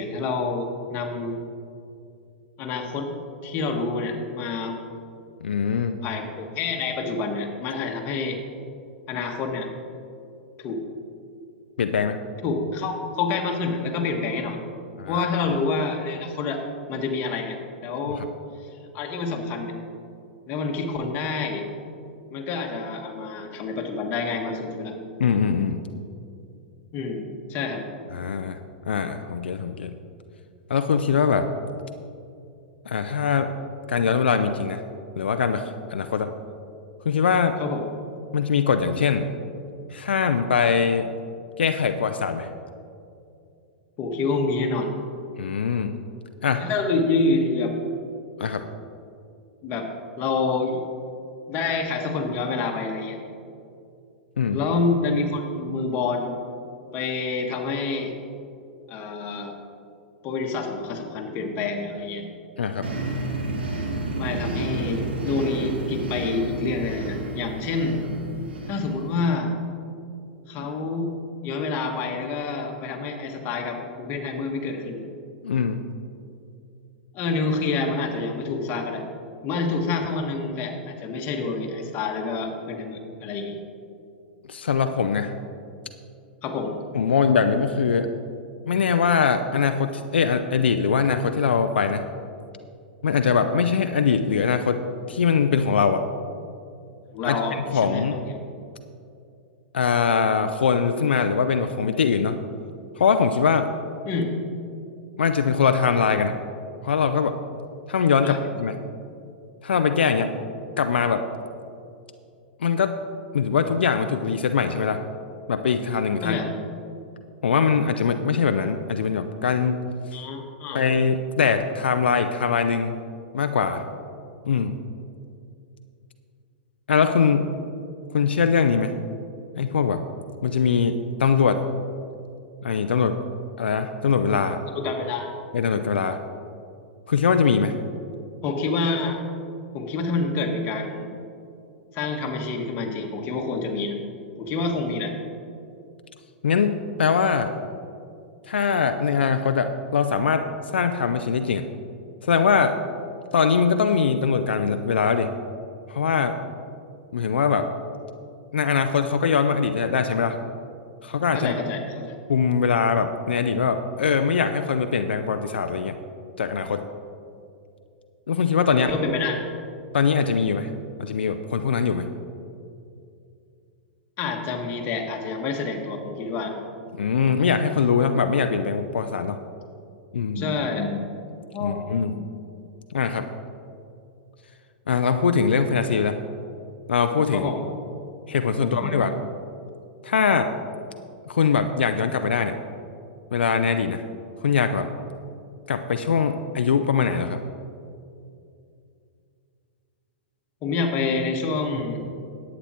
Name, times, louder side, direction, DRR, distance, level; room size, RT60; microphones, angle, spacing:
voice 1, 0.0-1.4 2.6-3.1 3.4-4.8 6.0-8.4 9.1-9.7 10.6-10.8 12.4-14.6 15.1-18.3 18.9-19.8 20.5-21.7 22.3-25.0 26.9-27.8 37.6-37.9 44.0-44.9 46.6-47.8 49.6-49.9 50.2-50.8 51.5-53.2 54.5-56.4 56.9-58.1 58.9-59.5 60.2-62.3 64.2-68.0 68.7-69.5 70.5-71.1 71.4-75.0 77.1-79.1 79.4-83.6 86.4-86.8 97.1-98.2 104.0-104.3 108.2-108.4 116.2-116.5 120.1-120.8 134.7-135.3 138.4-139.2 139.7-141.1 141.9-144.0 144.4-145.1 161.3-162.1 168.7-169.5 174.2-176.5 180.3-181.0 181.5-182.2 187.3-187.6 188.6-189.2 200.6-202.0, left 4 dB, 40° left, 3 dB, 1.5 m, -27 dB
voice 2, 5.4-6.0 11.8-12.2 15.0-15.3 18.1-18.3 25.2-25.8 28.1-28.6 28.9-29.9 30.7-31.5 32.9-33.5 33.9-34.8 35.2-36.3 37.1-37.6 38.3-39.3 39.9-41.1 41.6-42.5 45.4-46.0 46.4-46.6 48.4-48.6 54.4-54.6 62.6-62.9 75.4-75.8 84.5-85.3 86.9-88.1 88.6-92.0 93.0-94.8 95.1-96.0 97.2-98.2 99.7-102.4 103.0-103.7 105.2-106.3 106.8-107.3 107.9-108.8 109.6-110.4 110.8-111.2 112.6-113.0 113.3-115.0 115.5-116.4 117.4-119.8 120.7-123.0 123.3-123.8 124.5-124.8 126.9-127.5 128.1-128.9 129.6-130.0 130.4-131.6 132.6-133.2 133.6-134.6 135.5-136.2 137.1-137.8 146.4-147.5 148.5-151.7 152.2-152.8 153.3-155.3 155.9-156.4 157.1-157.7 158.5-160.4 161.0-161.5 162.3-165.9 166.4-166.9 168.3-168.9 169.9-170.7 171.0-172.1 176.9-179.4 180.1-180.4 181.6-182.1 182.9-183.3 184.9-186.2 186.9-187.5 188.3-189.1 190.0-190.5 191.3-192.5 193.3-194.0 194.4-194.9 195.7-197.4, left 6 dB, 90° left, 8 dB, 0.5 m, -22 dB
sound 1, 62.8-69.2, right 2 dB, 85° right, 1.5 m, -30 dB
11.0 x 8.8 x 4.4 m, 2.5 s
hypercardioid pair, 115°, 6 cm